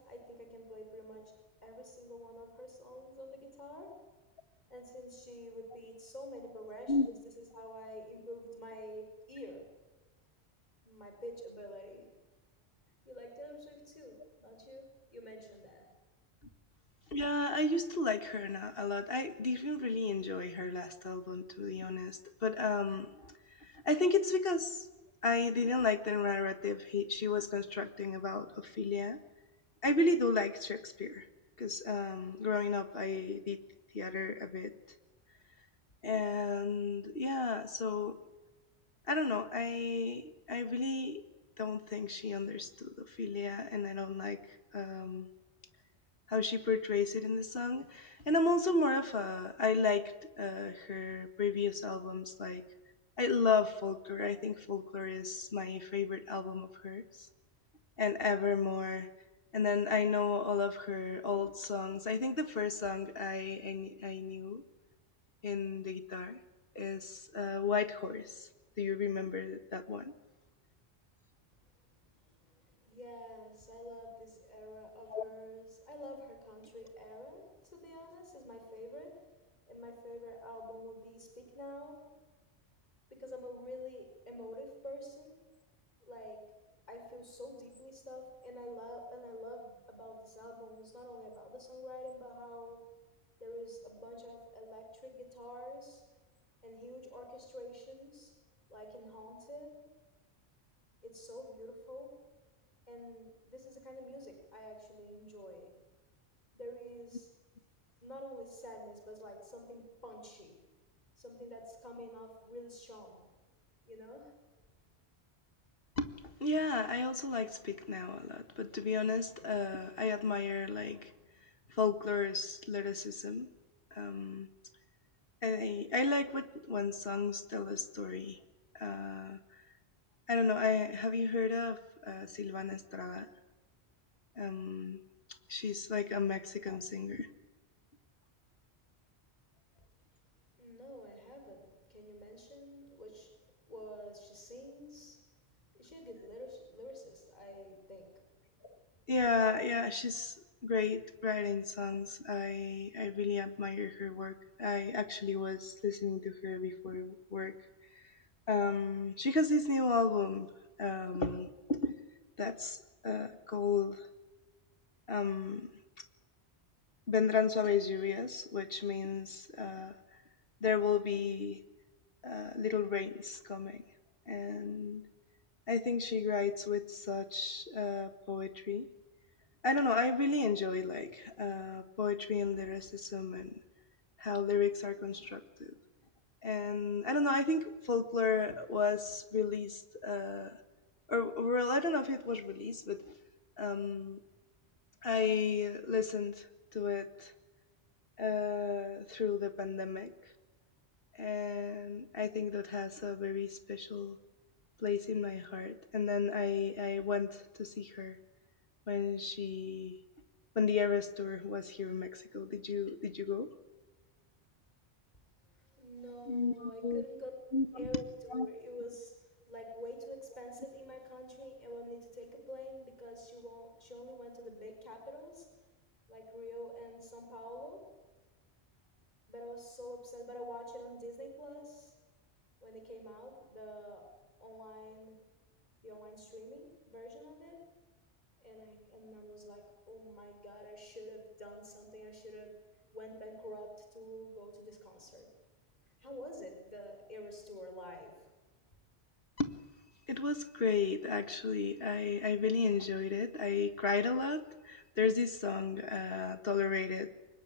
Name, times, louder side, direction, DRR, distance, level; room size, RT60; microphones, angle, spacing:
voice 1, 0.0-4.0 4.7-9.7 10.8-12.1 13.1-15.9 72.2-79.3 79.7-82.1 83.1-85.4 86.0-86.5 86.9-92.9 93.4-96.0 96.6-98.3 98.7-99.8 101.0-102.2 102.9-105.7 106.5-107.3 108.0-110.6 111.2-113.3 113.9-114.3 140.6-143.4 143.7-145.2 145.7-148.2 215.7-217.3 217.7-225.5 226.1-227.9 229.3-231.9 232.6-234.1 234.4-235.3 235.8-237.6 238.4-242.6 242.9-245.3 246.0-248.3, equal, 40° left, 3 dB, 5.3 m, -48 dB
voice 2, 17.1-23.3 23.6-24.9 25.2-29.2 29.8-31.3 31.6-33.6 33.9-34.7 36.0-38.2 39.1-41.2 41.6-45.3 46.3-52.6 53.2-57.3 58.0-59.1 59.5-64.6 65.4-66.4 66.8-68.5 68.8-70.1 75.1-75.2 116.0-121.1 121.7-123.5 123.9-124.5 125.4-128.4 128.7-129.4 130.3-133.3 134.4-135.0 135.5-137.3 148.6-148.8 149.1-150.3 150.6-157.5 158.5-160.5 160.8-161.9 162.4-162.8 163.0-164.1 165.1-165.7 167.1-169.9 170.6-171.6 172.2-173.8 174.3-175.0 175.7-178.9 179.6-183.6 184.2-185.7 186.4-190.6 191.1-193.1 193.6-194.2 195.0-196.5 196.7-197.3 198.2-200.3 201.1-204.2 204.8-208.2 208.9-210.0 210.6-213.5 216.3-217.0 217.5-217.9 218.3-218.5 249.4-249.6 250.1-257.1, left 4 dB, 55° left, 8 dB, 2.0 m, -33 dB
24.5 x 21.0 x 8.8 m, 1.2 s
omnidirectional pair, 1.1 m